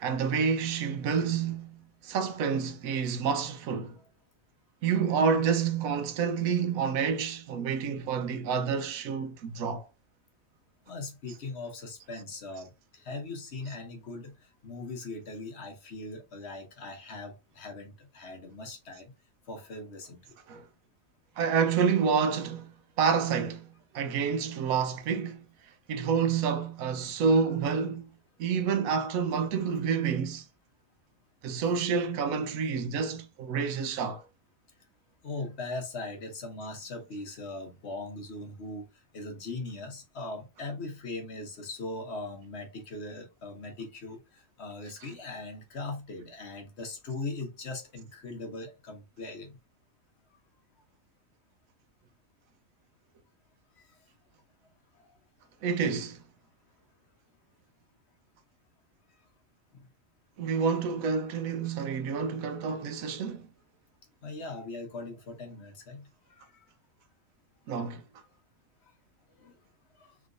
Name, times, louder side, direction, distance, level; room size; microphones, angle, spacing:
voice 1, 0.0-1.8 2.0-4.0 4.8-9.9 20.5-20.7 21.4-22.7 23.0-23.7 23.9-25.4 25.9-28.1 28.4-30.4 31.4-34.2 55.6-56.2 60.4-63.5 67.7-68.0, right 6 dB, 90° right, 1.1 m, -28 dB
voice 2, 10.9-19.1 19.5-20.2 29.3-29.7 31.6-31.8 35.2-38.8 39.1-49.6 54.9-55.1 59.7-59.9 64.2-66.6 67.7-67.8 69.4-69.5 70.0-70.1, left 2 dB, 55° left, 1.1 m, -40 dB
3.2 x 3.0 x 2.5 m
omnidirectional pair, 1.4 m